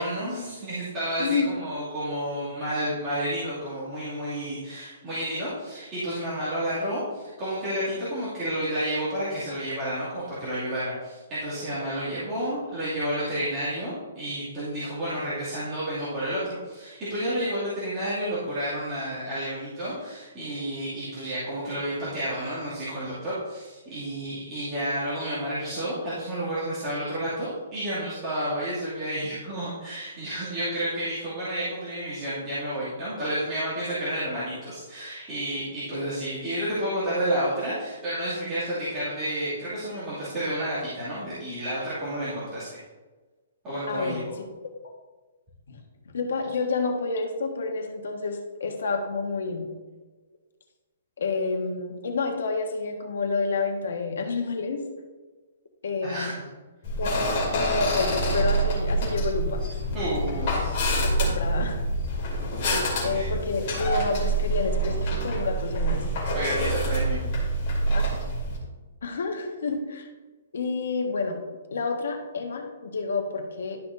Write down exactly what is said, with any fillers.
¿no? Estaba así Ujú. como como mal malherido, como muy muy muy herido, y pues mi mamá lo agarró, como que el gatito como que lo la llevó para que se lo llevara, ¿no? Como para que lo ayudara. Entonces, mi mamá lo llevó, lo llevó al veterinario y, pues, dijo: "Bueno, regresando vengo por el otro". Y, pues, ya lo llevó al veterinario, lo curaron a al leonito y y, pues, ya como que lo habían pateado, ¿no? Nos dijo el doctor. Y y ya luego mi mamá regresó al mismo lugar donde estaba el otro gato y ya no estaba, ya se había ido. Y yo yo creo que dijo: "Bueno, ya cumplí mi misión, ya me voy", ¿no? Tal vez mi mamá piensa que eran hermanitos. Y y pues así. Y yo te puedo contar de la otra, pero no sé si me quieres platicar de creo que solo me contaste de una gatita, ¿no? De y la otra, ¿cómo la encontraste? O bueno, ¿cómo Ah, bueno, llegó? sí. Lo pa yo ya no apoyo esto, pero en ese entonces estaba como muy, em, y no, y todavía sigue como lo de la venta de animales, em, como como de hobby, pero así así llegó Lupa, Uf. como comprada, sí, eh, porque mi mamá, pues, quería en específico un gato siamés. Premio, premio. Ajá. Y bueno, la otra, Emma, llegó porque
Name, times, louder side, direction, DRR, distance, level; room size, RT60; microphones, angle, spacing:
voice 1, 0.0-42.8 43.6-44.2 56.0-56.4 59.9-60.7 63.1-63.3 66.3-67.3, right 1 dB, 15° right, -14 dB, 2.5 m, -30 dB
voice 2, 1.2-1.6 43.9-44.2 45.7-45.8 46.1-49.7 51.2-54.8 55.8-56.3 57.0-59.6 61.0-61.8 63.0-66.0 67.9-68.0 69.0-70.1 70.5-71.4 71.7-73.8, left 4 dB, 75° left, 3 dB, 1.5 m, -29 dB
sound 1, 56.8-68.6, right 1 dB, 30° left, 2.6 m, -26 dB
12.0 x 6.0 x 2.7 m, 1.3 s
hypercardioid pair, 175°, 0 cm